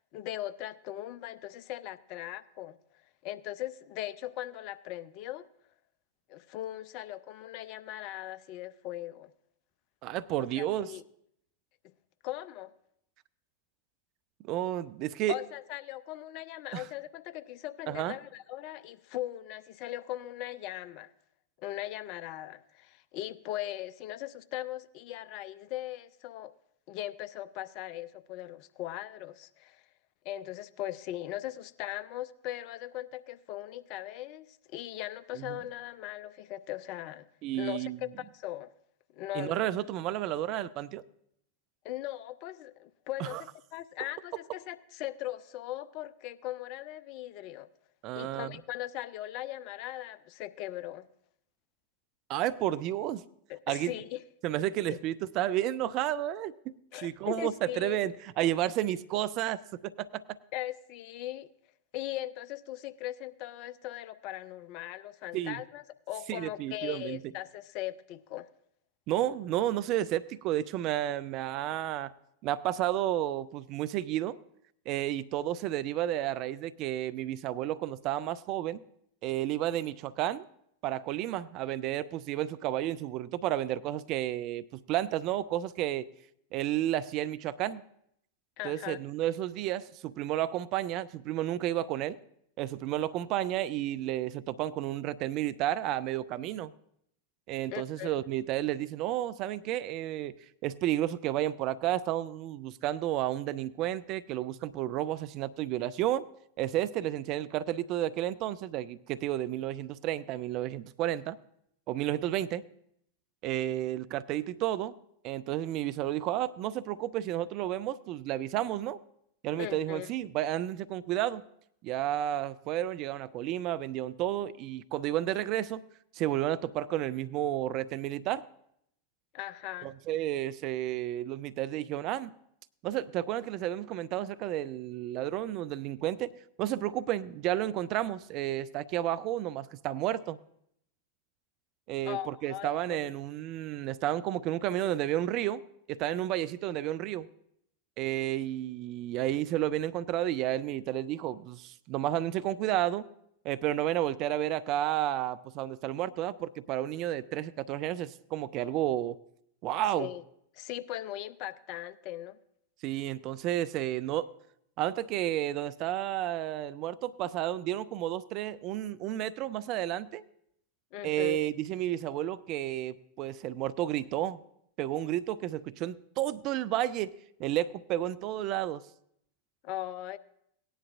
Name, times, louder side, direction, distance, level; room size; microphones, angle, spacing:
voice 1, 0.1-2.8 3.2-5.5 6.3-9.3 10.4-11.0 11.8-11.9 12.2-12.7 15.3-21.1 21.6-26.5 26.9-29.8 30.2-37.3 37.5-38.7 39.1-39.6 41.8-47.7 48.2-51.1 53.5-54.2 54.9-55.0 56.9-58.0 60.5-61.5 61.9-68.5 88.6-89.0 97.7-98.1 119.6-120.1 129.3-129.9 142.0-143.1 160.0-160.2 160.5-162.4 170.9-171.4 179.6-180.2, left 14 dB, 45° left, 0.4 m, -39 dB
voice 2, 10.0-10.9 14.4-15.3 16.7-16.8 17.9-18.2 35.4-35.6 37.4-38.0 39.3-41.0 43.2-43.4 48.0-48.6 52.3-53.2 53.7-53.9 54.4-56.7 57.0-60.4 65.3-65.6 66.3-67.2 69.1-72.1 72.4-74.4 74.9-78.8 79.2-80.5 80.8-86.1 86.5-87.8 88.6-92.2 92.6-96.7 97.5-100.3 100.6-106.2 106.6-111.4 111.9-112.6 113.4-114.9 115.2-119.0 119.4-121.4 121.8-125.8 126.1-128.4 129.8-132.3 132.8-136.3 136.6-140.4 141.9-145.6 145.9-147.3 148.0-153.0 153.4-159.2 159.6-160.1 162.8-164.3 164.8-170.2 171.0-174.4 174.8-177.1 177.4-178.8, right 13 dB, 40° right, 0.4 m, -31 dB
18.0 x 10.0 x 2.5 m
figure-of-eight pair, 90°, 0 cm